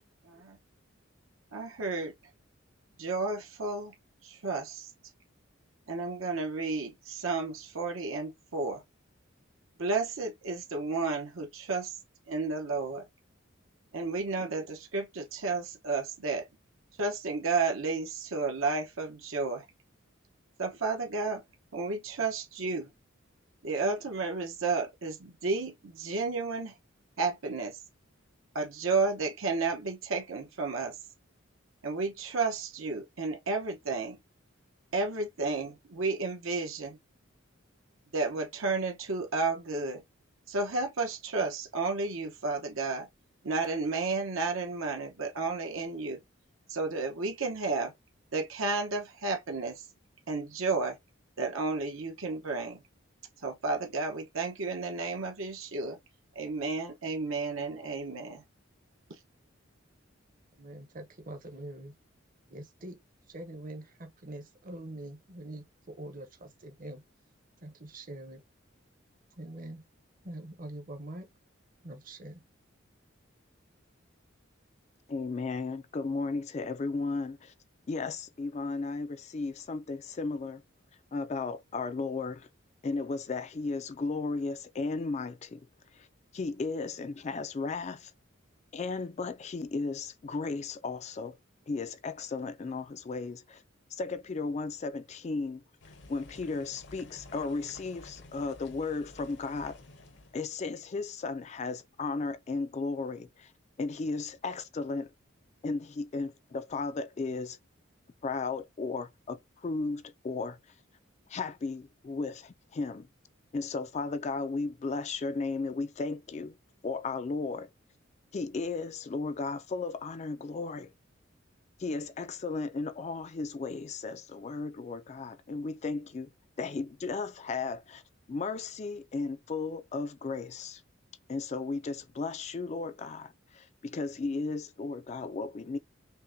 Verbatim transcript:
I heard joyful trust, and I'm going to read Psalms forty and four. Blessed is the one who trusts in the Lord. And we know that the scripture tells us that trusting God leads to a life of joy. So, Father God, when we trust you, the ultimate result is deep, genuine happiness, a joy that cannot be taken from us. And we trust you in everything, everything we envision that will turn into our good. So help us trust only you, Father God, not in man, not in money, but only in you, so that we can have the kind of happiness and joy that only you can bring. So, Father God, we thank you in the name of Yeshua. Amen, amen, and amen. Amen. Thank you, Mother Mary. Yes, deep, genuine happiness only when you put all your trust in him. Thank you for sharing. Amen. Um, I'll leave one mic and I'll share. Amen. Good morning to everyone. Yes, Yvonne, I received something similar about our Lord, and it was that he is glorious and mighty. He is and has wrath, and but he is grace also. He is excellent in all his ways. Second Peter one seventeen, when Peter speaks or receives uh, the word from God, it says his son has honor and glory, and he is excellent, and he and the Father is proud or approved or happy with him. And so, Father God, we bless your name and we thank you for our Lord. He is, Lord God, full of honor and glory. He is excellent in all his ways, says the word, Lord God. And we thank you that he doth have mercy and full of grace. And so we just bless you, Lord God, because he is, Lord God, what we need.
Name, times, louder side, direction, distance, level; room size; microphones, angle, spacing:
voice 1, 0.2-0.6 1.5-2.1 3.0-3.9 4.2-4.9 5.9-8.8 9.8-12.0 12.3-13.1 13.9-16.5 17.0-19.7 20.6-21.4 21.7-22.9 23.6-26.8 27.2-27.8 28.5-31.0 31.8-34.2 34.9-37.0 38.1-40.0 40.5-43.1 43.4-46.2 46.7-47.9 48.3-49.9 50.3-51.0 51.4-52.8 53.4-56.0 56.3-58.4, right 3 dB, 80° right, 0.9 m, -32 dB
voice 2, 60.6-61.9 62.5-63.0 63.3-67.0 67.6-68.4 69.4-69.9 70.2-71.3 71.8-72.4, right 1 dB, 40° right, 0.8 m, -44 dB
voice 3, 75.1-77.5 77.9-80.6 81.1-82.5 82.8-85.6 85.9-86.1 86.3-88.1 88.7-91.4 91.7-93.6 93.9-95.6 96.1-99.8 100.3-103.5 103.8-105.1 105.6-107.6 108.2-110.6 111.3-113.1 113.5-116.6 116.8-117.7 118.3-120.9 121.8-126.3 126.6-128.0 128.3-130.8 131.3-135.8, left 3 dB, 35° left, 0.3 m, -35 dB
sound 1, 95.8-100.4, left 2 dB, 60° left, 0.7 m, -52 dB
5.5 x 2.2 x 2.6 m
head